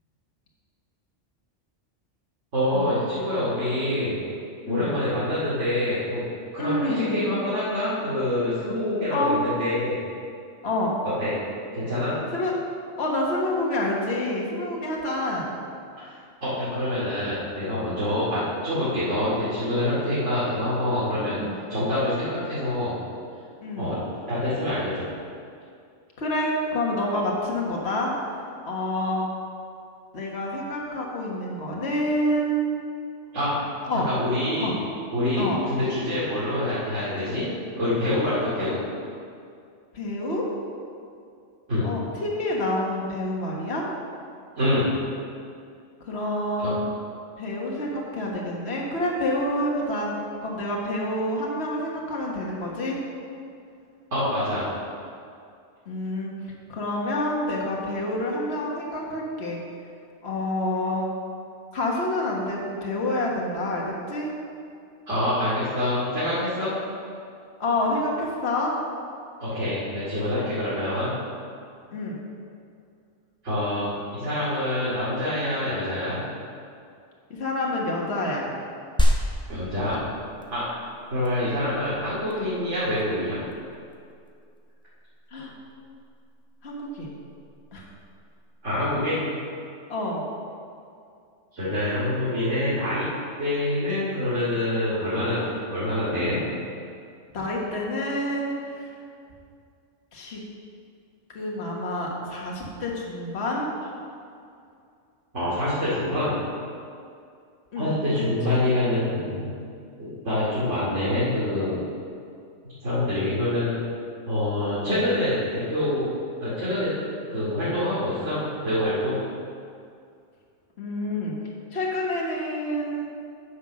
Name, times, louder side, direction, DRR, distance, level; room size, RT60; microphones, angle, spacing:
voice 1, 2.5-4.2 4.7-6.2 6.5-10.0 11.0-11.3 11.7-12.1 16.0-21.4 21.7-23.0 23.8-25.0 33.3-33.5 34.0-34.7 35.1-37.5 37.8-38.8 41.7-41.9 44.5-44.9 46.6-46.7 54.1-54.7 65.1-66.7 69.4-71.1 73.4-76.2 79.5-80.0 80.5-80.7 81.1-83.4 88.6-89.2 91.5-93.1 93.4-96.4 105.3-106.4 107.8-109.5 110.0-111.8 112.6-113.7 114.3-116.1 116.4-116.9 117.3-119.2, left 1 dB, 75° right, -11 dB, 2.8 m, -26 dB
voice 2, 4.7-5.0 6.6-7.3 9.1-9.4 10.6-10.9 12.3-12.5 13.0-15.5 21.3-21.6 23.6-23.9 26.2-28.1 28.6-29.3 30.1-32.7 33.9-34.1 34.6-34.8 35.4-35.6 39.9-40.4 41.8-43.9 46.0-46.9 47.4-50.1 50.4-53.0 55.9-56.3 56.7-59.6 60.2-61.1 61.7-64.3 67.6-68.7 71.9-72.2 77.3-78.5 85.3-85.5 86.6-87.2 87.7-87.8 89.9-90.2 97.3-98.9 100.1-100.4 101.3-103.7 107.7-107.9 108.5-108.6 120.8-121.4 121.7-123.0, left 1 dB, 60° left, -2 dB, 1.6 m, -28 dB
sound 1, 79.0-89.0, equal, 5° left, 0.8 m, -31 dB
9.5 x 6.4 x 6.3 m, 2.4 s
omnidirectional pair, 1.3 m